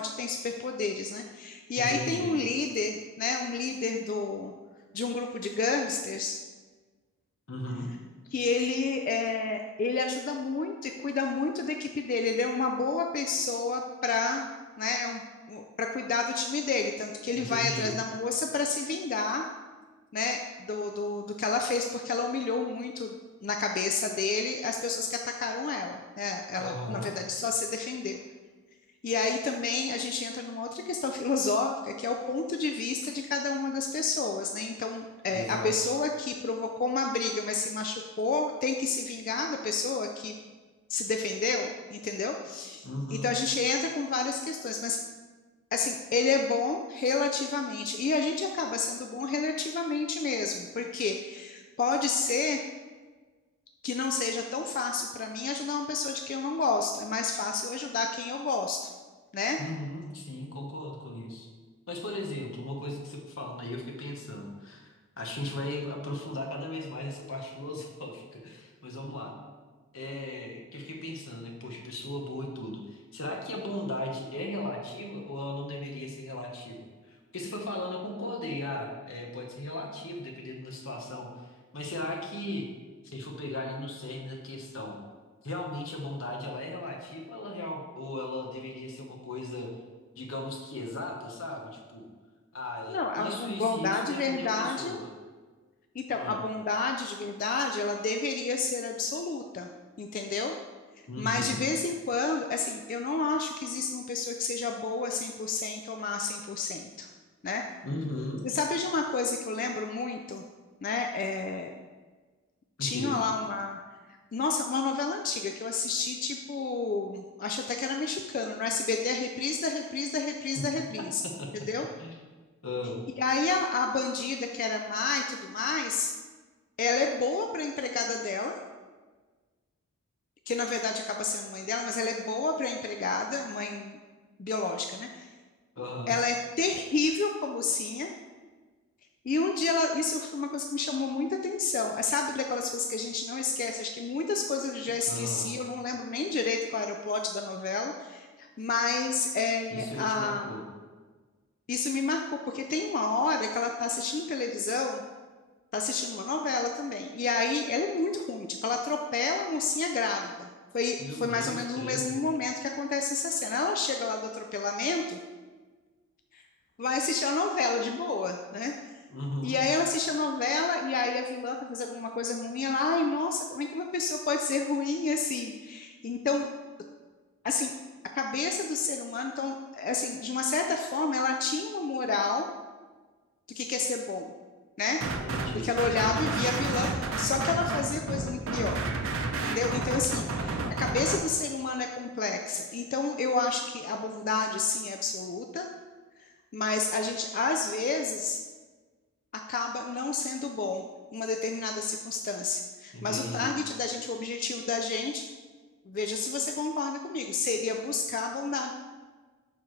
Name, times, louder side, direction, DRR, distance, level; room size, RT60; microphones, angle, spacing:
voice 1, 0.0-4.5 4.9-6.4 8.3-14.4 14.8-15.2 15.5-19.4 20.1-23.2 23.4-28.2 29.0-40.4 40.9-45.0 45.7-52.6 53.8-58.9 59.3-59.6 92.9-95.0 96.0-99.7 100.0-100.5 101.2-107.1 107.4-107.6 108.4-110.4 110.8-111.7 112.8-113.8 114.3-121.2 121.5-121.9 123.2-126.1 126.8-128.6 130.5-134.0 134.4-135.3 136.1-138.1 139.2-150.6 151.7-155.0 155.7-160.5 160.7-165.2 166.3-166.4 166.8-168.7 169.4-176.5 177.4-177.7 178.1-182.5 183.5-184.3 184.8-185.0 185.6-188.8 189.4-195.7 196.5-198.4 199.5-200.8 201.1-205.3 205.9-208.7, left 4 dB, 40° left, 4 dB, 0.3 m, -30 dB
voice 2, 1.7-2.3 7.5-7.9 17.3-17.9 26.6-27.1 35.3-35.7 42.8-43.3 59.6-61.5 61.9-69.3 69.9-82.7 83.0-85.0 85.4-89.7 90.2-92.1 92.5-95.1 96.1-96.4 101.1-101.6 107.8-108.4 112.8-113.1 120.5-120.7 121.0-121.7 122.0-122.2 122.6-123.0 135.8-136.2 145.1-145.6 149.7-150.6 161.0-162.2 169.1-169.5 185.1-186.3 202.9-203.5, left 1 dB, 75° left, 2 dB, 1.1 m, -37 dB
sound 1, 185.0-185.5 185.8-191.2, right 3 dB, 80° right, 0.6 m, -31 dB
6.9 x 5.9 x 3.2 m, 1.3 s
head